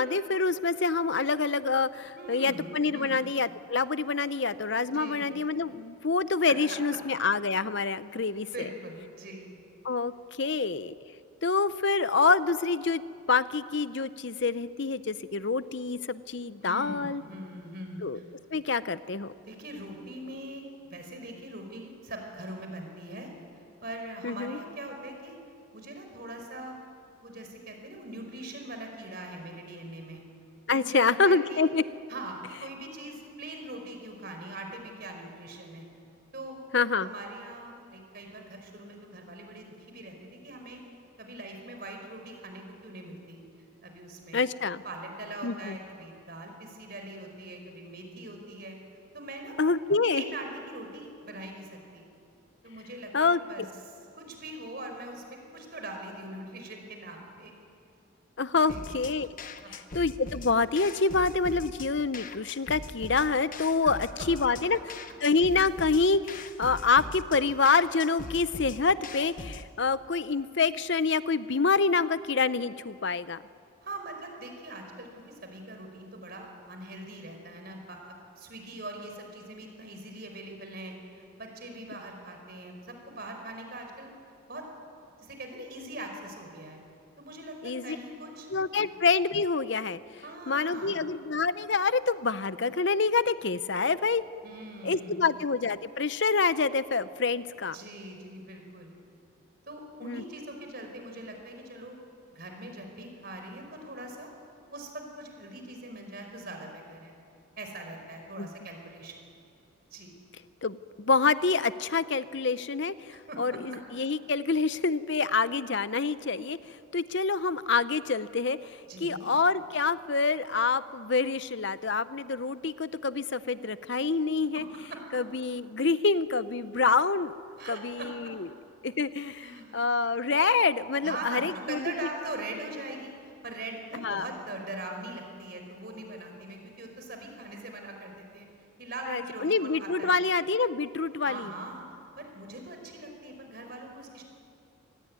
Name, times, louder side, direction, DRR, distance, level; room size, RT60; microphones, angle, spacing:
voice 1, 0.0-8.5 9.8-10.1 10.4-10.9 11.4-13.0 13.3-17.2 18.0-18.2 18.5-19.3 24.2-24.6 30.7-31.8 36.7-37.1 44.3-44.8 45.4-45.8 49.6-50.2 53.1-53.4 58.4-59.3 59.7-64.8 65.2-73.4 87.6-88.0 88.5-90.0 90.5-94.2 94.8-97.8 100.0-100.2 108.4-108.5 110.6-112.9 113.4-116.6 116.9-118.6 119.0-124.6 125.1-127.3 127.7-128.4 128.8-131.8 134.0-134.2 139.1-141.5, left 4 dB, 60° left, 15 dB, 0.7 m, -26 dB
voice 2, 2.1-3.2 4.9-5.4 8.1-9.5 16.6-18.2 19.4-23.3 23.8-25.3 25.7-26.8 27.2-30.2 30.7-31.6 32.1-35.9 36.3-36.6 37.0-40.8 41.2-43.4 43.8-44.5 44.8-48.8 49.1-49.5 50.1-52.0 52.6-57.5 58.6-58.9 59.6-59.8 63.8-64.0 73.8-84.1 84.5-84.6 85.2-86.8 87.2-88.5 88.8-88.9 90.2-91.1 94.4-95.4 97.7-98.9 99.6-102.0 102.3-104.3 104.7-107.1 107.6-109.2 109.9-110.1 113.1-113.6 118.9-119.3 124.5-124.6 124.9-125.0 127.6-128.1 129.4-129.8 131.0-133.1 133.4-138.5 138.8-140.2 141.2-141.8 142.2-144.2, right 1 dB, 50° right, 4 dB, 4.8 m, -42 dB
sound 1, 58.7-69.7, left 3 dB, 40° left, 1.1 m, -42 dB
25.5 x 20.0 x 9.6 m, 2.5 s
head